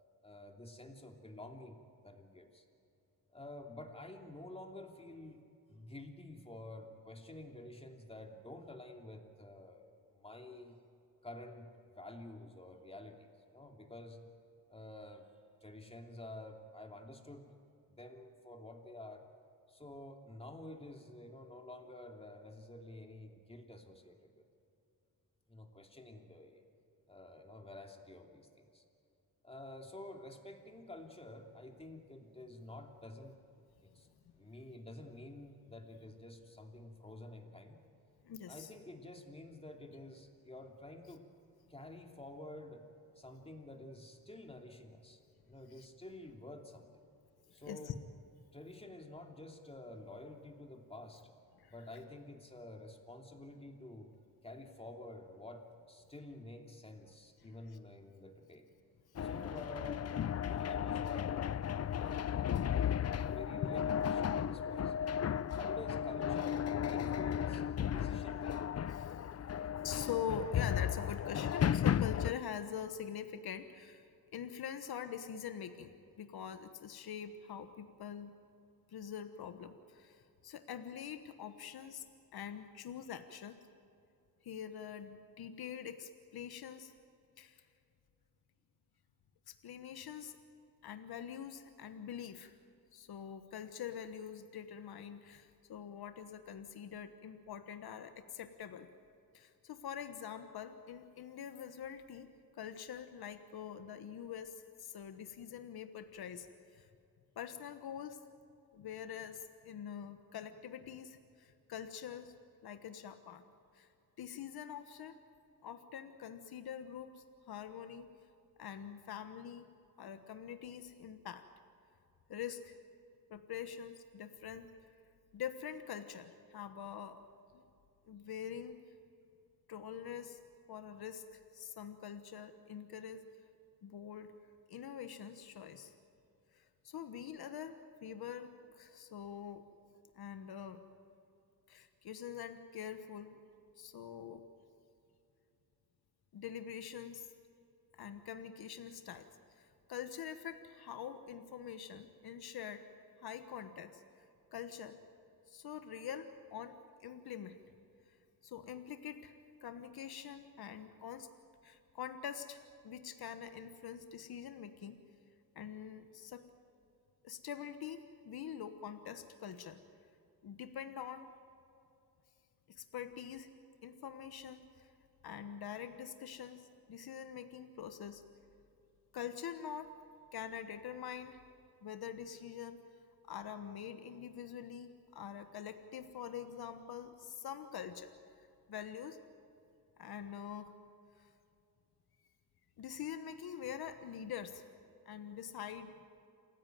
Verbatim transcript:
uh, the sense of belonging that it gives. Uh, but I no longer feel guilty for questioning traditions that don't align with uh, my current values or realities. You know, because uh, traditions are, I've understood them for what they are. So now it is, you know, no longer uh, necessarily any guilt associated with, you know, questioning the uh, you know veracity of these things. Uh, so respecting culture, I think it is not doesn't it's me it doesn't mean that it is just something frozen in time. I Yes. think it just means that it is you're trying to carry forward something that is still nourishing us. You know, it is still worth something. So Yes. tradition is not just a loyalty to the past, but I think it's a responsibility to carry forward what still makes sense even in the today. So uh, I was uh, I have a very related question to this was, how does culture influence decision making? So, yeah, that's a good question. So, culture has a significant influence on decision making because it's a shape how people preserve problem. So, evaluate options and choose action. Here, are detailed explanations, explanations, and values and belief. So, culture values determine so what is a considered important or acceptable. So, for example, in individuality culture like uh, the U S uh, decision may portrays personal goals, whereas in uh, collectivities, cultures like a Japan, decision often often consider groups harmony and family or communities impact risk preparations different different culture have a varying tolerance for a risk. Some culture encourage bold innovations choice. So wheel other fever so and uh, cautious and careful. So deliberations and communication styles. Culture affect how information is shared, high context, culture. So real on implement. So implicate communication and const- contest which can influence decision making and sub- stability we low contest culture depend on expertise, information, and direct discussions, decision making process. Culture not can determine whether decisions are made individually or a collective. For example, some culture values and uh, decision making where uh, leaders and decide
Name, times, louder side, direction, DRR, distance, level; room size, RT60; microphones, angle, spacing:
voice 1, 0.2-2.6 3.3-5.4 5.7-10.8 11.2-11.7 12.0-14.2 14.7-15.3 15.6-17.6 17.9-19.3 19.7-24.4 25.5-26.6 27.1-28.8 29.4-33.4 33.9-34.1 34.4-37.8 38.5-41.2 41.7-42.9 43.1-45.2 45.5-46.9 47.5-48.0 48.5-51.3 51.7-54.1 54.4-58.7 59.2-60.1 60.4-62.3 62.6-64.9 65.5-68.5, left 1 dB, 15° left, 3 dB, 3.0 m, -50 dB
voice 2, 38.2-38.7 41.1-41.2 45.7-45.9 47.6-47.9 51.5-52.0 57.4-57.5 59.1-59.2 68.0-68.1 68.9-69.2 69.8-75.9 76.2-78.3 78.9-82.0 82.3-83.6 84.4-86.9 87.4-87.6 89.5-90.4 90.8-92.6 92.9-98.9 99.3-102.3 102.5-106.5 106.7-106.9 107.4-108.2 108.7-112.3 112.6-113.4 113.7-113.9 114.2-115.1 115.6-118.1 118.6-119.7 120.0-121.5 122.3-122.7 123.3-124.7 125.3-127.2 127.5-127.6 128.1-128.7 129.7-130.4 130.7-133.2 133.8-134.3 134.7-135.9 136.5-139.6 140.2-140.8 141.7-143.4 143.8-144.4 146.3-147.3 147.9-152.8 153.2-154.0 154.5-155.0 155.5-157.5 158.4-161.3 161.6-165.0 165.5-166.4 167.2-168.0 168.2-169.8 170.4-171.3 172.7-173.5 173.8-174.9 175.2-178.2 179.1-179.9 180.3-181.4 181.8-182.8 183.3-189.2 190.0-190.7 191.2-191.3 192.8-194.6 195.0-195.9, left 8 dB, 85° left, 9 dB, 1.3 m, -45 dB
sound 1, 59.2-72.3, left 9 dB, 45° left, 0.5 m, -34 dB
28.5 x 16.0 x 9.2 m, 2.6 s
cardioid pair, 95°, 37 cm